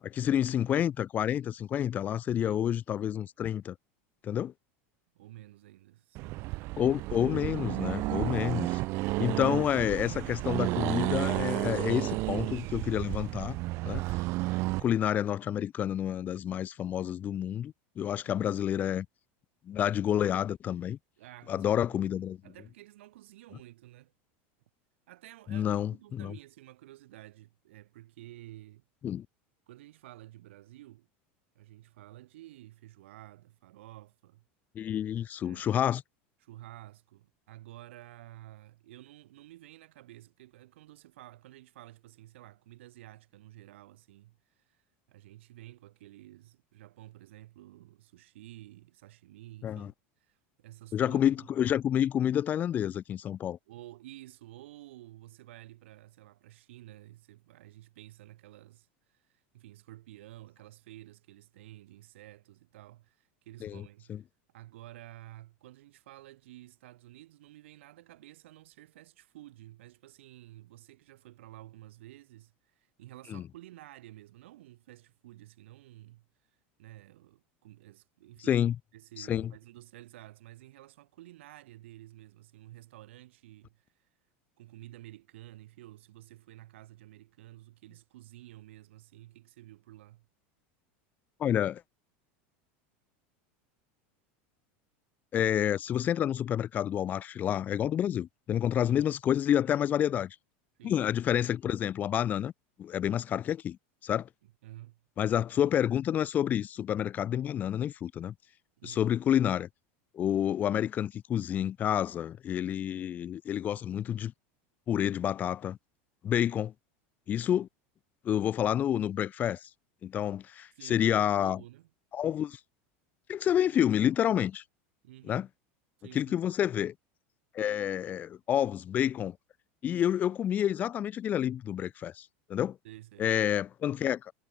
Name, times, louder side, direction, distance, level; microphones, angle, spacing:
voice 1, 0.0-3.7 4.2-4.5 6.8-8.8 9.2-14.0 14.8-19.1 19.7-21.0 21.5-22.4 25.5-26.3 29.0-29.3 34.7-36.0 49.6-49.9 50.9-53.6 63.6-63.8 64.1-64.2 73.3-73.4 78.5-78.8 79.2-79.5 91.4-91.8 95.3-100.4 100.8-102.5 102.8-103.8 104.0-104.3 105.2-108.3 108.8-109.7 110.1-114.3 114.9-115.8 116.2-116.7 117.3-117.7 118.2-119.7 120.0-121.6 122.1-122.6 123.3-124.6 125.3-125.5 126.1-126.9 127.5-129.4 129.8-132.8 133.2-134.3, left 10 dB, 25° left, 0.6 m, -29 dB
voice 2, 5.1-6.5 18.3-18.4 21.2-24.1 25.1-28.8 29.7-31.1 31.5-34.4 35.4-35.7 36.4-51.2 53.7-64.2 64.5-78.6 78.9-84.1 84.6-90.3 98.7-98.9 100.8-101.0 104.6-105.0 108.8-109.1 120.8-121.1 121.4-121.9 125.0-125.4 126.0-126.4 132.8-133.4, right 15 dB, 90° right, 5.8 m, -52 dB
Accelerating revving vroom, 6.1-14.9, right 21 dB, 45° right, 0.4 m, -32 dB
supercardioid pair, 150°, 6 cm